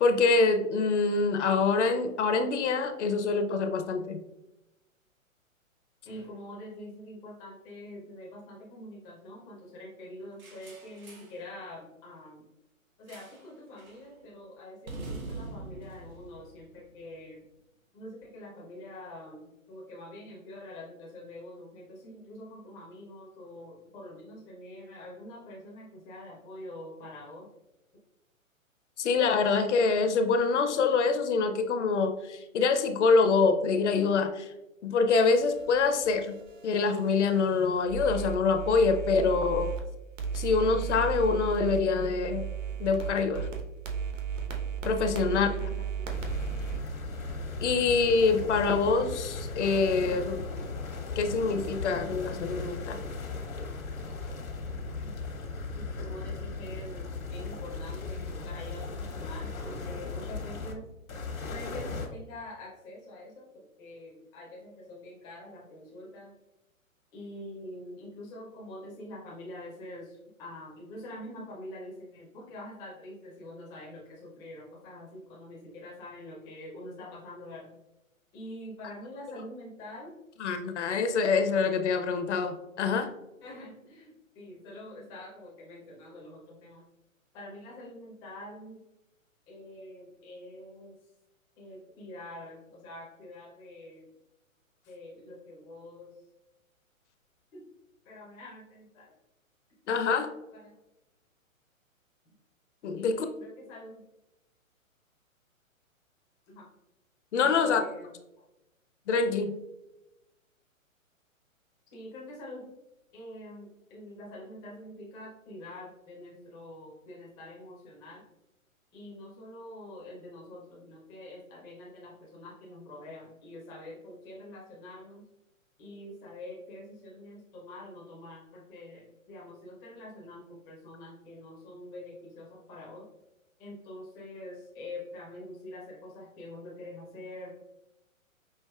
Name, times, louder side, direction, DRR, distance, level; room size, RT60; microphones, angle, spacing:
voice 1, 0.0-4.2 29.0-34.5 34.8-36.4 36.6-39.7 40.3-42.5 42.8-43.5 44.8-45.5 47.6-50.4 51.2-53.0 80.4-83.1 99.9-100.3 102.8-103.3 107.3-107.8 109.1-109.5, left 4 dB, 60° left, 7 dB, 0.6 m, -25 dB
voice 2, 6.0-12.4 13.0-17.4 17.9-27.5 45.3-46.1 55.8-60.9 61.5-66.3 67.1-77.8 78.3-80.1 83.4-86.8 87.3-88.8 89.5-91.0 91.6-94.1 94.9-96.2 97.5-97.6 98.0-99.1 99.7-99.8 100.5-100.8 103.0-104.0 106.5-106.7 107.4-108.1 111.9-112.7 113.1-118.2 118.9-125.2 125.8-133.0 133.6-137.6, left 1 dB, 10° left, -4 dB, 0.4 m, -45 dB
sound 1, 10.4-11.4 13.1-13.5 13.8-14.1 14.9-17.2, right 2 dB, 90° right, 1.0 m, -43 dB
sound 2, 35.1-39.8 40.2-46.8, right 8 dB, 60° right, 0.9 m, -36 dB
sound 3, 46.1-60.7 61.1-62.1, left 3 dB, 75° left, 0.9 m, -37 dB
5.7 x 2.7 x 2.2 m, 0.94 s
hypercardioid pair, 130°, 41 cm